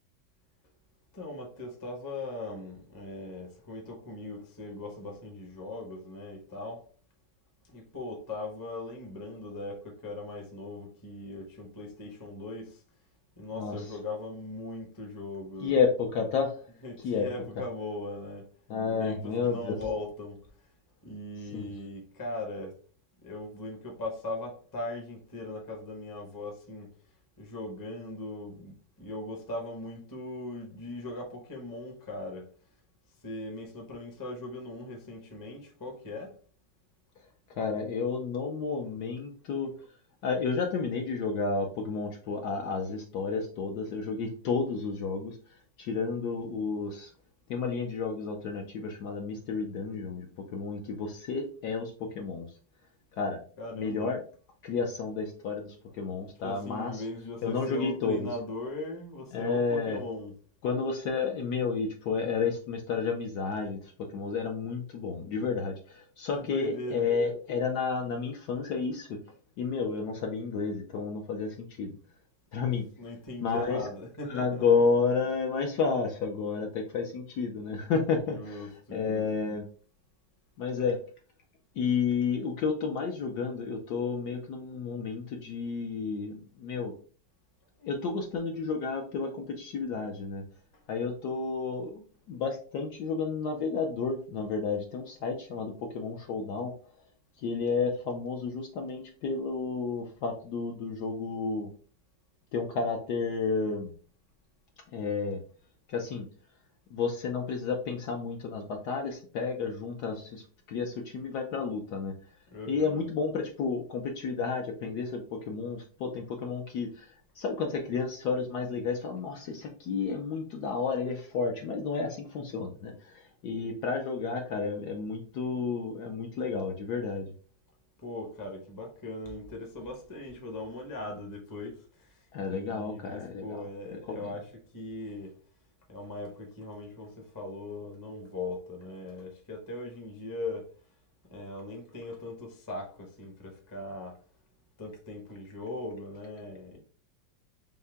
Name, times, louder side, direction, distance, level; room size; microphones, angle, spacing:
voice 1, 1.1-6.8 7.7-12.8 13.4-15.8 16.7-18.5 19.0-20.7 21.0-22.8 23.2-26.9 27.4-32.5 33.2-36.3 53.6-54.1 56.2-60.4 64.4-64.5 66.3-67.1 73.0-74.7 78.3-79.3 90.7-90.8 112.5-113.1 128.0-135.4 135.9-140.7 141.3-144.2 144.8-146.8, left 2 dB, 20° left, 0.5 m, -39 dB
voice 2, 15.6-16.6 17.0-17.3 18.7-19.8 21.5-21.6 37.5-39.7 40.2-45.4 45.8-47.1 47.5-52.5 53.1-53.4 53.7-54.2 54.6-57.0 57.4-58.3 59.3-60.0 60.6-69.2 69.6-71.9 72.5-72.9 73.4-73.8 74.3-79.7 80.6-81.0 81.8-86.9 87.8-90.4 90.9-96.7 97.4-101.7 102.5-103.9 104.9-105.4 105.9-106.3 106.9-112.1 112.7-117.1 117.4-127.3 132.3-133.6 134.1-134.3, left 5 dB, 70° left, 1.0 m, -31 dB
5.4 x 2.2 x 3.4 m
omnidirectional pair, 2.2 m